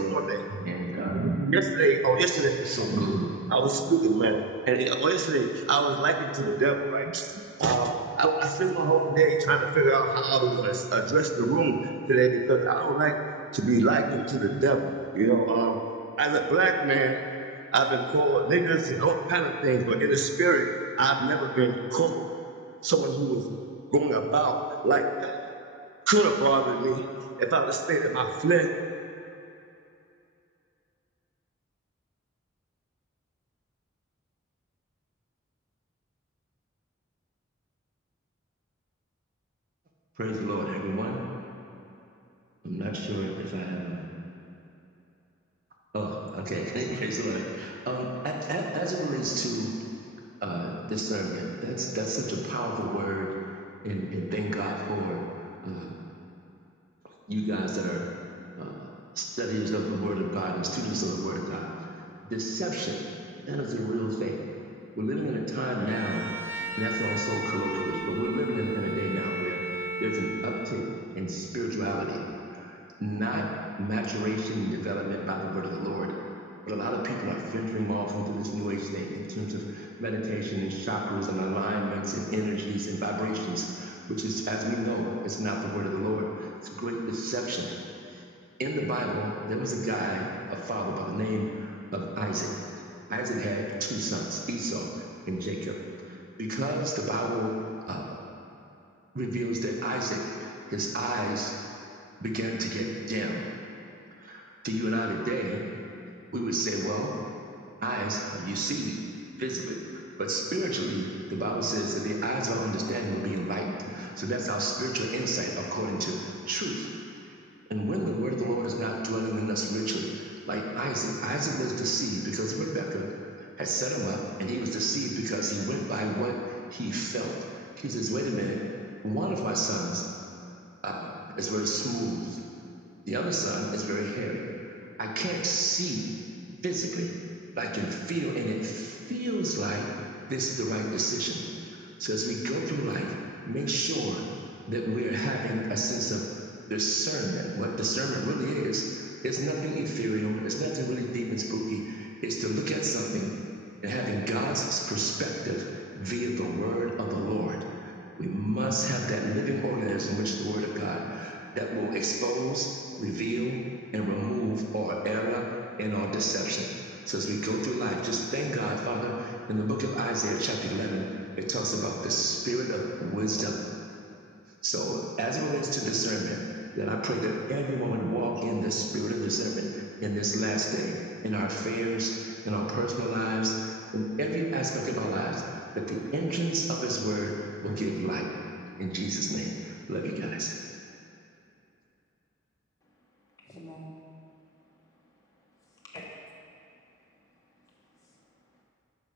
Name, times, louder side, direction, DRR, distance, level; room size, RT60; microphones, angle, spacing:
voice 1, 0.0-7.3 7.6-17.3 17.7-20.7 21.0-22.3 22.8-23.6 23.9-25.5 26.1-27.0 27.4-28.7, right 4 dB, 75° right, 7 dB, 0.5 m, -25 dB
voice 2, 0.6-1.2 2.3-3.2 40.2-41.2 42.6-44.1 45.9-49.7 50.4-53.3 53.8-55.2 55.6-56.0 57.3-58.0 58.6-58.9 59.2-61.9 62.3-63.0 63.5-64.4 65.0-66.3 66.7-69.6 70.0-70.9 71.2-72.2 72.5-73.5 73.8-76.1 76.7-87.7 88.6-92.6 93.1-97.5 97.9-98.2 99.1-101.5 102.2-103.5 104.2-105.6 106.3-107.1 107.8-109.0 109.3-116.9 117.7-123.1 123.3-127.4 127.8-128.6 129.0-130.0 130.8-132.4 133.1-136.1 136.6-137.1 137.5-141.4 141.8-143.1 143.4-144.2 144.7-146.4 146.7-153.3 153.8-162.7 163.0-163.6 163.9-171.0 171.4-173.6 174.6-176.4 176.8-180.9 181.2-188.3 188.8-190.5, right 1 dB, 50° right, 1 dB, 0.8 m, -30 dB
Bowed string instrument, 65.8-71.0, right 2 dB, 10° right, 0.5 m, -34 dB
voice 3, 192.8-196.3 196.6-198.6, equal, 20° left, -3 dB, 1.0 m, -51 dB
6.6 x 5.0 x 5.2 m, 2.7 s
head